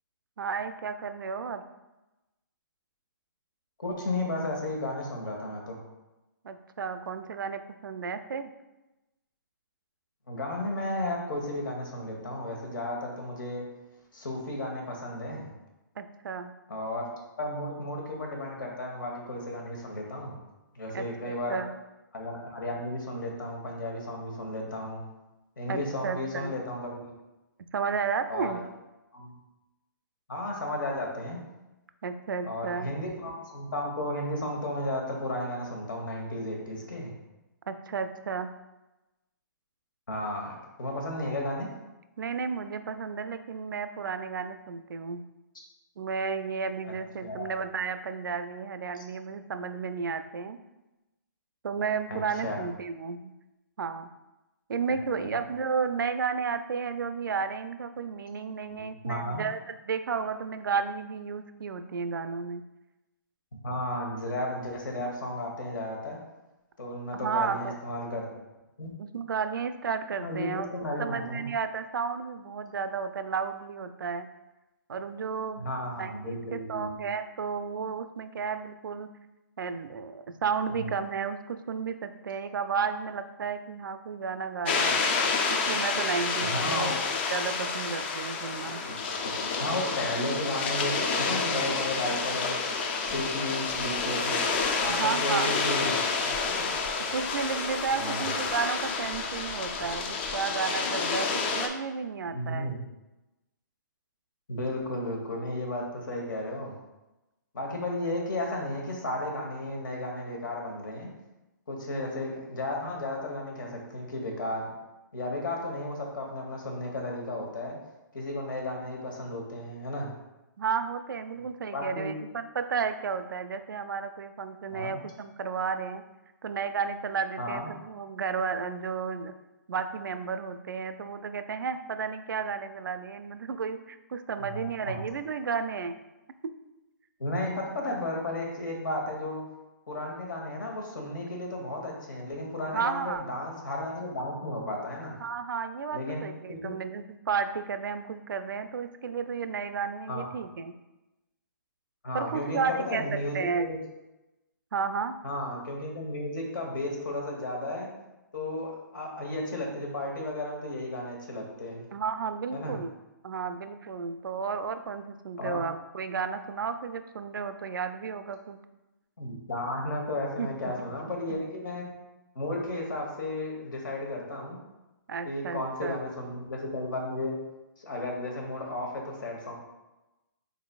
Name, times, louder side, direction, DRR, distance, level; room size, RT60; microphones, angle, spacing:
voice 1, 0.4-1.6 6.4-8.5 16.0-16.5 20.9-21.7 25.7-26.5 27.7-28.6 32.0-32.9 37.7-38.5 42.2-45.2 46.0-50.6 51.6-53.3 53.8-54.1 54.7-62.6 67.1-67.7 69.0-70.7 71.0-74.3 74.9-75.7 76.0-79.1 79.6-85.1 85.5-86.9 87.3-88.8 94.9-95.6 97.0-102.7 120.6-126.0 126.4-129.3 129.7-135.9 136.4-136.5 142.7-143.2 145.2-150.7 152.1-153.0 153.3-153.7 154.7-155.2 161.9-162.9 163.2-168.6 170.4-170.5 171.3-171.4 175.1-175.9, right 6 dB, 85° right, 10 dB, 0.4 m, -32 dB
voice 2, 3.8-5.8 10.3-13.6 14.1-15.5 16.7-17.1 17.4-20.4 20.7-21.6 22.1-25.0 25.6-27.1 28.3-28.6 29.1-29.3 30.3-31.4 32.4-37.1 40.1-41.7 46.8-46.9 47.2-47.5 52.1-52.6 55.2-55.4 58.7-59.4 63.6-66.2 66.8-68.3 68.8-68.9 70.2-71.5 75.6-76.9 80.7-80.9 86.4-87.1 88.9-92.6 93.0-94.4 94.8-96.6 97.9-98.3 102.3-102.8 104.5-106.8 107.5-111.1 111.7-114.7 115.1-117.8 118.1-120.1 121.3-121.5 121.7-122.2 124.7-125.0 127.4-127.7 134.4-135.0 137.2-139.4 139.9-145.2 145.9-146.7 150.1-150.3 152.0-153.8 155.2-157.9 158.3-161.9 162.5-162.8 165.4-165.6 169.2-171.9 172.3-174.6 175.2-177.4 177.8-179.6, left 1 dB, 75° left, 0 dB, 1.2 m, -34 dB
sound 1, 84.7-101.7, left 4 dB, 35° left, 0.4 m, -29 dB
4.0 x 4.0 x 2.3 m, 1.0 s
hypercardioid pair, 150°, 11 cm